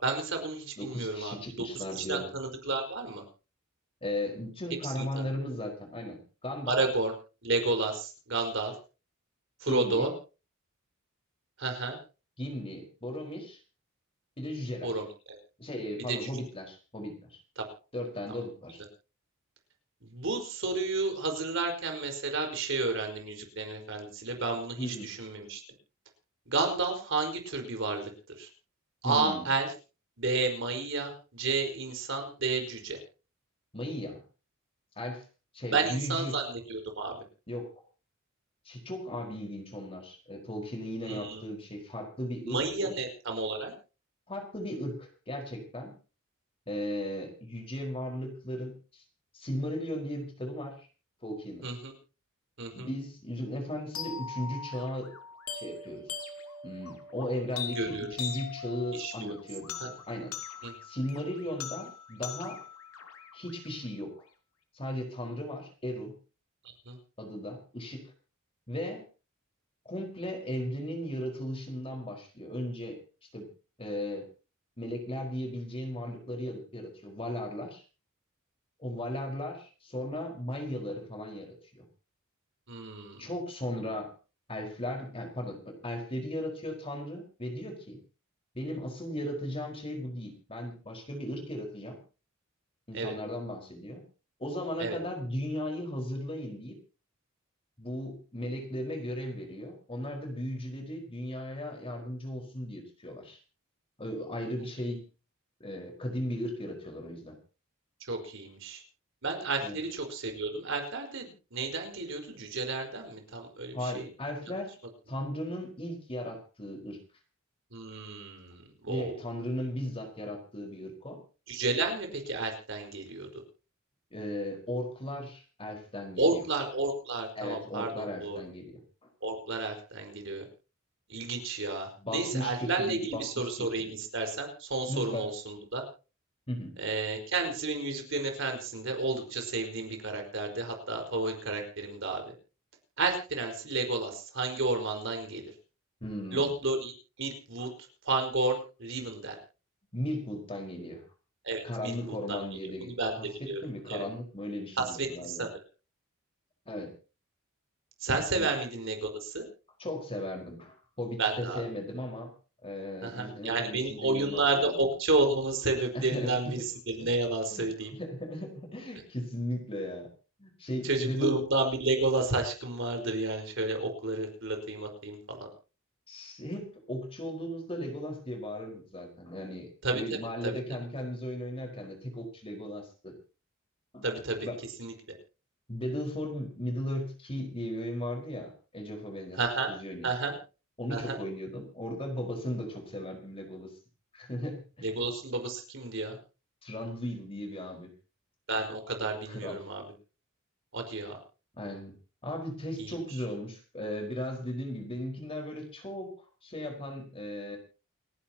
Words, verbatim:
Ben mesela bunu hiç Dokuz bilmiyorum abi. küçük Dokuzun işler içinden diye. tanıdıklar var mı? Ee, tüm Hepsini tanı. kahramanlarımız zaten. Aynen. Gandalf. Aragorn, Legolas, Gandalf, Gimli. Frodo. Hı hı. Gimli. Boromir. Bir de cüceler. Boromir. Şey Bir de pardon Cüce. hobbitler. Hobbitler. Tamam. Dört tane de Tamam. hobbit var. Güzel. Bu soruyu hazırlarken mesela bir şey öğrendim Yüzüklerin Efendisi'yle. Ben bunu hiç Hmm. düşünmemiştim. Gandalf hangi tür bir varlıktır? A. Hmm. Elf, B. Maiya, C. İnsan, D. Cüce. Maiya. Elf şey Ben insan büyücü. zannediyordum abi. Yok. Şey, çok abi ilginç onlar. E, Tolkien'in yine Hmm. yaptığı bir şey. Farklı bir ırk Maiya o. ne tam olarak? Farklı bir ırk gerçekten. E, yüce varlıkların Silmarillion diye bir kitabı var Hı Tolkien'in. hı. Hı hı. Biz Yüzüklerin Efendisi'nde üçüncü çağı şey yapıyoruz. Hmm, o evrendeki Görüyoruz. üçüncü çağı İşliyoruz. anlatıyor bize. Ha. Aynen. Hı. Silmarillion'da daha hiçbir şey yok. Sadece Tanrı var. Eru Hı. adı da. Işık. Ve komple evrenin yaratılışından başlıyor. Önce işte e, melekler diyebileceğin varlıkları ya- yaratıyor. Valarlar. O Valarlar sonra Maiyaları falan yaratıyor. Hmm. Çok sonra elfler, yani pardon, elfleri yaratıyor Tanrı ve diyor ki benim asıl yaratacağım şey bu değil. Ben başka bir ırk yaratacağım. Evet. İnsanlardan bahsediyor. O zamana Evet. kadar dünyayı hazırlayın deyip bu meleklerine görev veriyor. Onlar da büyücüleri dünyaya yardımcı olsun diye tutuyorlar. Ö- Ayrı bir şey, e, kadim bir ırk yaratıyorlar o yüzden. Çok iyiymiş. Ben Evet. elfleri çok seviyordum. Elfler de neyden geliyordu? Cücelerden mi? Tam öyle bir Hayır, şey elfler yapmışmadım. Tanrı'nın ilk yarattığı ırk Hmm. ve Wow. Tanrı'nın bizzat yarattığı bir ırk o. Cüceler mi peki elften geliyordu? Ee, orklar elften geliyor. Orklar, orklar. Evet, Tamam, orklar pardon, elften doğru. geliyor. Orklar elften geliyor. İlginç ya. Neyse, Batmış elflerle kötülük, ilgili bir soru batmış sorayım kötülük. istersen. Son sorum Lütfen. olsun bu da. Hı hı. Ee, kendisi benim Yüzüklerin Efendisi'nde oldukça sevdiğim bir karakterdi. Hatta favori karakterimdi abi. Elf Prensi Legolas hangi ormandan gelir? Hmm. Lothlórien, Mirkwood, Fangorn, Rivendell. Mirkwood'dan geliyor. Evet, Karanlık Mirkwood'dan orman diye geliyor. de Bunu ben de kasvetli biliyorum. mi? Evet. Karanlık mı? Öyle bir şey diyordu Kasvetli galiba. sanırım. Evet. Sen sever miydin Legolas'ı? Çok severdim. Hobbit'i Ben de de abi. sevmedim ama e, Aha. Yüzüklerin Yani benim Efendisi'nde Legolas'ı oyunlarda severdim. okçu olmamın sebeplerinden birisidir. Ne yalan söyleyeyim. Kesinlikle ya. Şey dedim Çocukluğumdan bir Legolas aşkım vardır yani. Şöyle okları fırlatayım atayım falan. hep okçu olduğumuzda Legolas diye bağırırdık zaten. Yani Tabii oyun, tabii mahallede tabii kendi tabii. kendimize oyun oynarken de tek okçu Legolas'tı. Tabii tabii Ben, kesinlikle. Battle for Middle-earth iki diye bir oyun vardı ya. Age of Empires Haha, kız oyunu. haha, Onu çok haha. oynuyordum. Orada babasını da çok severdim Legolas'ın. Legolas'ın babası kimdi ya? Thranduil diye bir abi. Ben o kadar Kral. bilmiyorum abi. Hadi ya. Aynen. Abi test çok güzel İyiymiş. olmuş. Ee, biraz dediğim gibi benimkiler böyle çok şey yapan e,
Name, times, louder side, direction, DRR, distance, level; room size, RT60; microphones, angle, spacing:
voice 1, 0.0-1.6 1.9-3.2 4.8-5.3 6.7-7.1 7.4-8.7 9.6-10.1 11.6-12.0 14.8-15.0 16.0-16.3 20.0-25.6 26.5-28.1 28.4-28.5 29.0-29.7 30.2-33.0 35.7-37.2 41.1-41.4 42.5-43.7 51.6-51.9 52.6-52.9 57.7-58.1 59.0-59.3 59.8-59.9 60.6-60.7 66.9-67.0 82.7-83.3 92.9-93.1 94.8-95.0 108.1-108.8 109.2-114.1 117.7-119.1 121.5-123.3 126.2-128.4 129.2-130.5 131.1-135.8 136.8-142.3 143.0-145.4 146.3-146.9 147.2-147.7 148.0-149.4 151.4-152.4 152.8-153.6 153.9-154.1 154.8-155.5 158.0-159.4 161.2-161.6 163.0-167.9 170.8-175.4 179.8-180.0 180.4-180.6 184.0-184.5 184.8-184.9 189.4-189.7 190.0-190.3 190.9-191.2 194.8-196.2 198.5-199.8 200.7-201.2 202.8-202.9, right 3 dB, 65° right, 4 dB, 4.9 m, -31 dB
voice 2, 0.8-2.3 4.0-6.8 9.6-10.1 12.4-13.6 14.4-15.0 15.6-17.4 17.9-18.8 24.8-25.1 29.0-29.5 33.7-34.2 35.0-35.2 35.5-36.3 37.5-37.7 38.6-43.0 44.3-46.0 46.7-49.0 49.3-50.9 51.2-51.7 52.7-55.1 55.5-56.1 56.6-60.4 60.8-62.6 63.3-64.2 64.7-66.2 67.2-68.1 68.7-69.0 69.8-73.0 73.3-73.5 73.8-74.3 74.8-77.8 78.8-81.8 83.2-84.1 84.5-88.0 88.5-92.0 92.9-94.0 94.4-96.8 97.8-103.4 104.0-105.0 105.6-107.4 109.6-109.8 113.7-114.8 115.1-117.0 118.8-121.2 124.1-126.4 127.3-128.8 132.0-134.0 134.9-135.3 136.5-136.7 146.0-146.5 149.9-151.0 151.6-153.3 153.6-155.5 156.7-156.9 158.4-158.5 159.8-162.3 162.6-164.8 165.9-166.5 167.5-167.6 167.9-170.1 170.4-171.4 176.1-183.1 183.9-184.1 184.4-184.6 185.7-189.4 189.7-190.3 190.8-193.7 194.1-194.9 196.6-197.9 199.3-199.6 201.5-201.9 202.2-206.1 206.4-207.6, left 1 dB, 25° left, 3 dB, 4.8 m, -36 dB
sound 1, 53.9-64.0, left 7 dB, 85° left, 3.0 m, -41 dB
29.0 x 11.5 x 2.9 m, 0.33 s
head